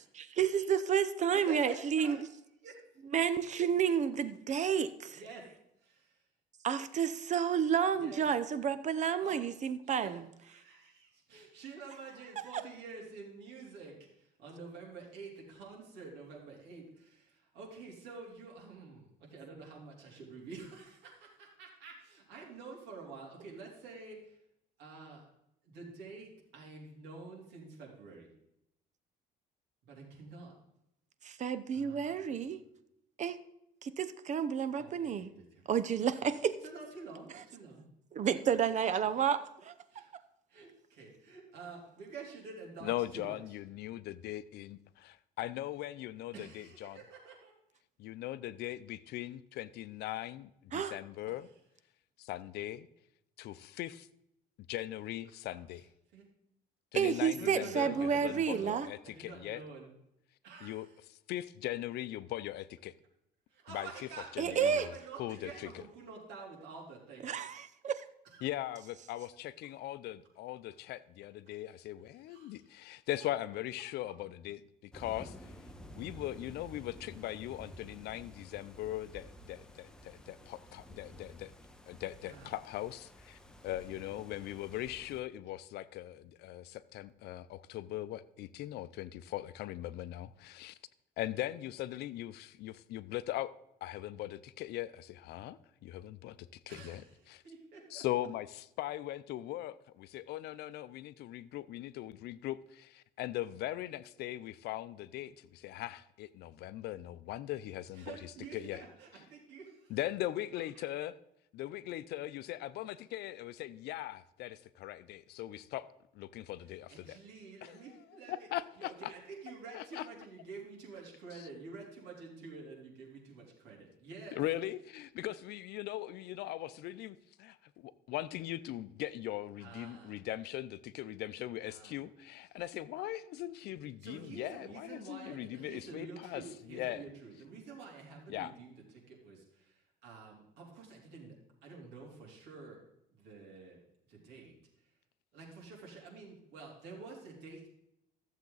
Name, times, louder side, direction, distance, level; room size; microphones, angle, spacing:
voice 1, 0.1-2.2 3.1-5.2 6.6-10.2 31.2-32.6 33.2-33.4 33.8-35.3 35.7-36.5 38.1-39.7 50.7-50.9 56.9-58.9 64.4-64.9 67.2-68.0, right 7 dB, 45° right, 0.7 m, -30 dB
voice 2, 1.3-2.1 5.2-5.4 8.0-8.2 9.2-9.3 10.0-10.1 11.3-13.9 14.4-15.3 15.6-16.8 17.6-18.9 19.3-19.9 20.3-20.8 21.6-21.9 22.3-24.1 24.8-25.2 25.8-26.3 26.5-27.7 28.0-28.2 30.2-30.5 34.8-34.9 36.6-37.7 40.6-40.7 41.0-43.4 46.3-46.5 47.1-47.3 56.1-56.2 57.3-58.7 59.2-59.8 60.4-60.7 63.7-67.2 68.3-68.4 82.3-82.5 96.7-96.9 97.5-97.6 108.0-109.1 109.5-109.6 117.1-117.9 118.2-118.3 118.8-123.1 123.7-123.8 124.0-124.3 129.6-130.0 131.7-131.9 134.1-138.7 139.3-139.4 140.0-140.3 141.1-141.3 141.6-142.1 142.5-142.8 143.3-143.7 144.3-144.4 145.4-147.1 147.4-147.7, right 4 dB, 80° right, 3.5 m, -48 dB
voice 3, 42.8-47.0 48.0-51.5 52.2-52.9 53.4-54.1 54.7-55.9 56.9-59.6 60.6-60.9 61.3-62.9 63.7-63.9 64.3-65.7 68.4-75.5 76.0-81.5 81.9-83.4 83.6-90.8 91.2-93.5 93.8-97.0 97.3-97.4 97.9-108.8 109.9-111.1 111.5-115.9 116.1-117.2 117.6-117.8 118.3-119.1 119.7-120.1 121.3-121.5 124.3-136.4 136.7-137.0 138.3-138.5, left 14 dB, 75° left, 0.6 m, -40 dB
sound 1, 74.9-85.2, equal, 5° left, 1.0 m, -52 dB
14.5 x 7.3 x 4.0 m
cardioid pair, 110°, 17 cm